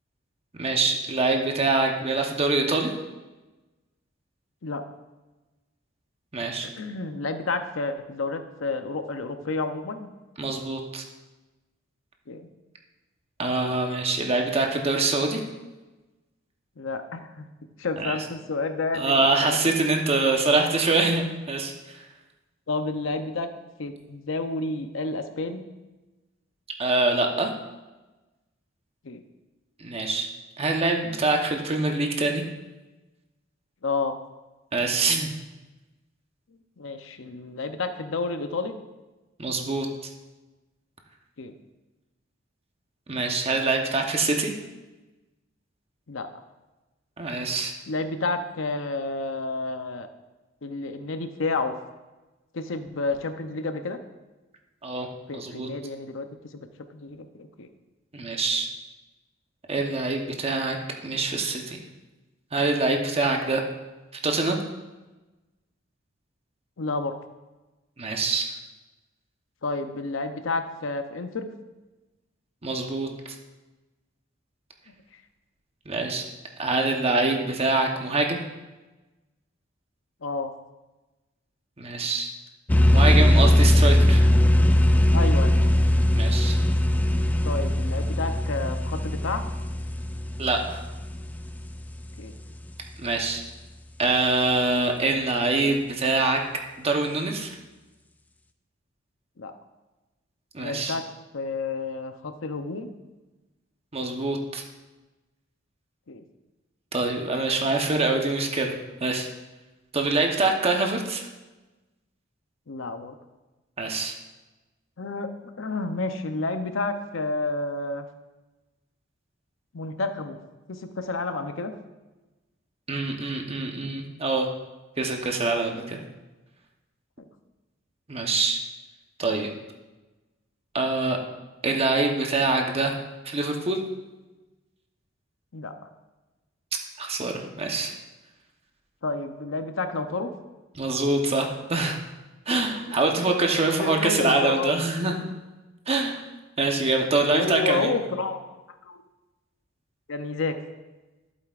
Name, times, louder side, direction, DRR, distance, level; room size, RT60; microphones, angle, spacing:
voice 1, 0.6-2.9 6.3-6.7 10.4-11.0 13.4-15.4 18.0-18.2 18.9-22.0 26.8-27.5 29.8-30.3 30.6-32.4 34.7-35.3 39.4-39.9 43.1-44.5 47.2-47.7 54.8-55.1 55.3-55.7 58.1-58.7 59.7-61.8 62.5-63.6 64.2-64.6 68.0-68.5 72.6-73.1 75.9-76.2 76.6-78.4 81.8-82.3 82.9-84.2 86.2-86.6 90.4-90.8 93.0-93.4 94.0-96.4 96.8-97.5 100.5-101.0 103.9-104.6 106.9-108.8 109.0-109.3 109.9-111.2 113.8-114.1 122.9-124.5 125.0-126.0 128.1-128.6 129.2-129.5 130.7-131.2 131.6-132.9 133.2-133.8 137.0-137.9 140.7-142.0 142.5-145.1 145.9-146.2 146.6-147.9, right 3 dB, 30° right, 2 dB, 1.0 m, -24 dB
voice 2, 6.8-10.1 12.3-12.5 16.8-17.5 17.8-19.6 22.7-23.5 23.8-25.6 29.0-29.2 33.8-34.2 36.8-38.8 41.4-41.5 46.1-46.3 47.9-50.1 50.6-51.7 52.5-54.0 55.3-56.3 56.5-56.7 56.9-57.7 66.8-67.2 69.6-71.5 80.2-80.5 85.1-85.7 87.4-89.4 92.2-92.4 99.4-99.5 100.6-101.0 101.3-102.9 106.1-106.2 112.7-113.1 115.0-115.3 115.6-118.1 119.7-120.4 120.7-121.7 127.2-127.3 135.5-135.7 139.0-140.3 142.9-144.7 145.0-145.1 147.3-148.4 148.9-149.0 150.1-150.6, left 3 dB, 70° left, 8 dB, 0.7 m, -30 dB
sound 1, 82.7-92.2, left 1 dB, 10° left, 0.3 m, -20 dB
11.5 x 8.3 x 2.5 m, 1.1 s
head